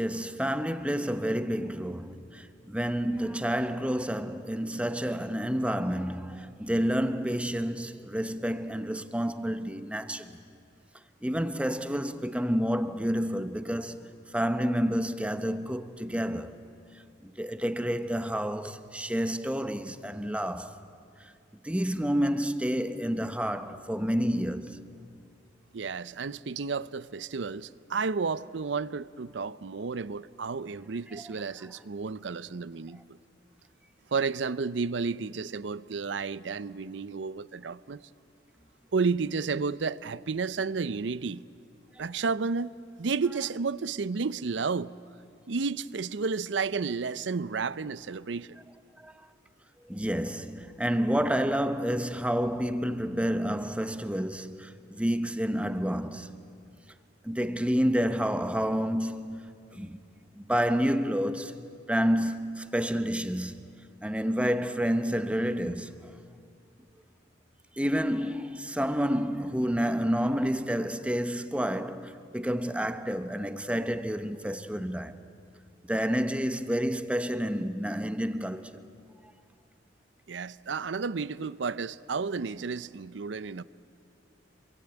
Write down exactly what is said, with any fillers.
Yes, family plays a very big role. When the child grows up in such a- an environment, they learn patience, respect, and responsibility naturally. Even festivals become more beautiful because family members gather, cook together, de- decorate the house, share stories, and laugh. These moments stay in the heart for many years. Yes, and speaking of the festivals, I want to wanted to talk more about how every festival has its own colors and the meaningful. For example, Diwali teaches about light and winning over the darkness. Holi teaches about the happiness and the unity. Raksha Bandhan, they teach us about the siblings' love. Each festival is like a lesson wrapped in a celebration. Yes, and what I love is how people prepare our festivals weeks in advance. They clean their ho- homes, buy new clothes, plan special dishes, and invite friends and relatives. Even someone who na- normally sta stays quiet becomes active and excited during festival time. The energy is very special in na- Indian culture. Yes, the, another beautiful part is how the nature is included in a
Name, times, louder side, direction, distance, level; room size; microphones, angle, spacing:
voice 1, 0.0-10.4 11.2-16.6 17.2-20.8 21.6-24.8 31.2-31.3 31.6-31.7 49.0-49.1 49.8-56.5 57.2-60.0 60.3-63.6 64.0-66.1 67.8-75.2 75.9-78.8, equal, 5° right, 0.9 m, -29 dB
voice 2, 25.7-33.0 34.1-38.0 38.9-41.4 42.0-42.7 43.0-44.9 45.5-48.6 80.3-83.6, right 4 dB, 75° right, 0.6 m, -32 dB
26.5 x 23.0 x 9.0 m
head